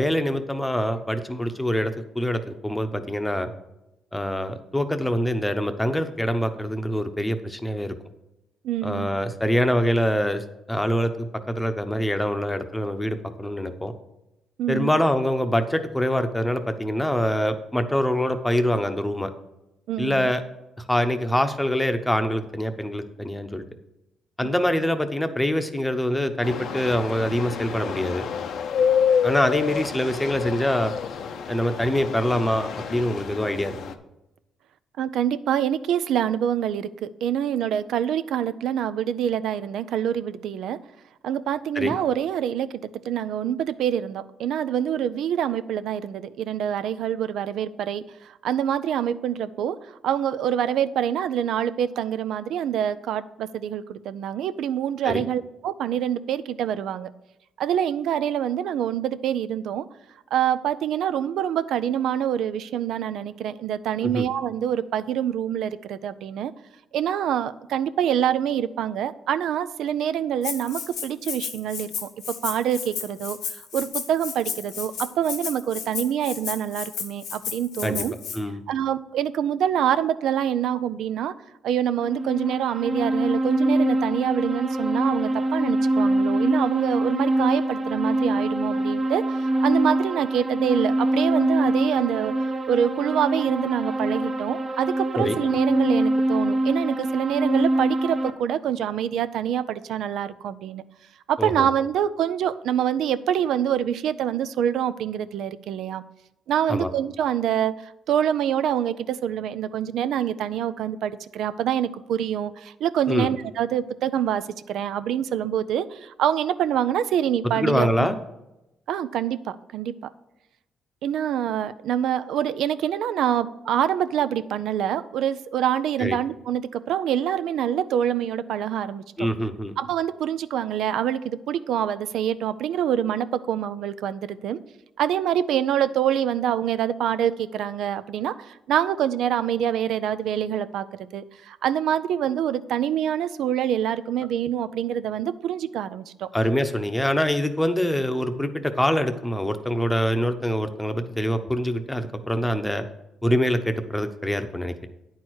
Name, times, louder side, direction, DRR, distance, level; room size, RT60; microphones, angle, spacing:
voice 1, 0.0-3.5 4.1-7.9 8.8-13.9 14.7-19.3 20.0-20.4 20.9-23.6 24.4-28.2 29.2-30.9 31.5-33.8 41.7-41.9 55.0-55.2 64.0-64.3 77.8-78.0 78.3-78.6 95.2-95.4 101.4-101.7 106.7-106.9 113.1-113.3 117.5-118.2 126.0-126.2 129.2-129.8 146.3-152.8 153.2-154.9, equal, 10° left, 8 dB, 0.8 m, -24 dB
voice 2, 8.6-9.1 14.6-14.9 19.9-20.3 24.4-24.5 35.0-40.8 41.2-49.8 50.0-57.1 57.6-59.9 60.3-66.5 66.9-73.4 73.7-78.1 78.7-81.3 81.6-92.3 92.7-100.8 101.3-106.0 106.5-118.1 118.9-119.9 121.0-129.3 129.8-134.6 135.0-146.3, right 10 dB, 80° right, 14 dB, 0.4 m, -26 dB
sound 1, 26.4-33.9, left 7 dB, 70° left, 0.6 m, -28 dB
Rattle (instrument), 70.4-78.4, left 7 dB, 85° left, 1.2 m, -33 dB
sound 2, 82.0-98.3, right 1 dB, 25° right, 0.8 m, -24 dB
9.5 x 4.5 x 6.3 m, 0.91 s
cardioid pair, 90°, 0 cm